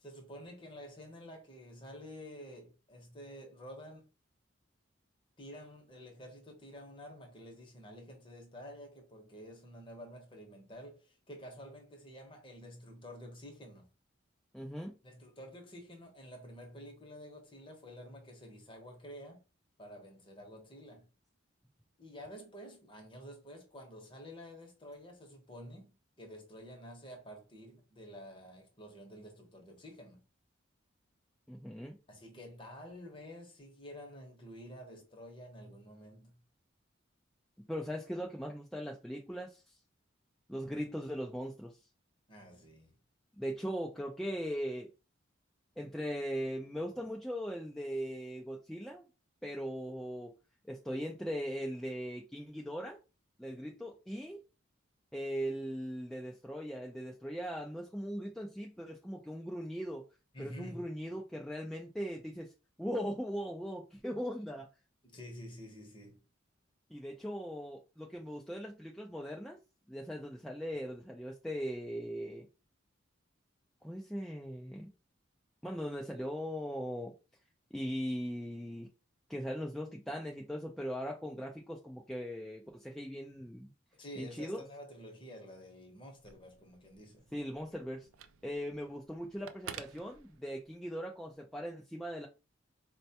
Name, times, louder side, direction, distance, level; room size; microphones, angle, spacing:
voice 1, 0.0-4.1 5.4-13.9 15.0-19.4 19.8-21.1 22.0-30.2 32.1-36.4 42.3-42.9 60.3-60.8 65.0-66.2 83.9-87.3, equal, 25° left, 0.8 m, -50 dB
voice 2, 14.5-14.9 31.5-32.0 37.7-39.6 40.5-41.8 43.4-44.9 45.8-49.1 49.4-50.3 50.6-53.0 53.4-54.4 55.1-60.1 60.4-62.5 62.8-64.7 66.9-69.6 69.9-72.5 73.8-74.9 75.6-77.1 77.7-78.9 79.3-83.7 84.2-84.6 87.3-88.1 88.4-92.3, equal, ahead, 0.3 m, -39 dB
Telephone, 86.1-90.9, right 7 dB, 90° right, 0.4 m, -52 dB
4.2 x 2.2 x 2.7 m
head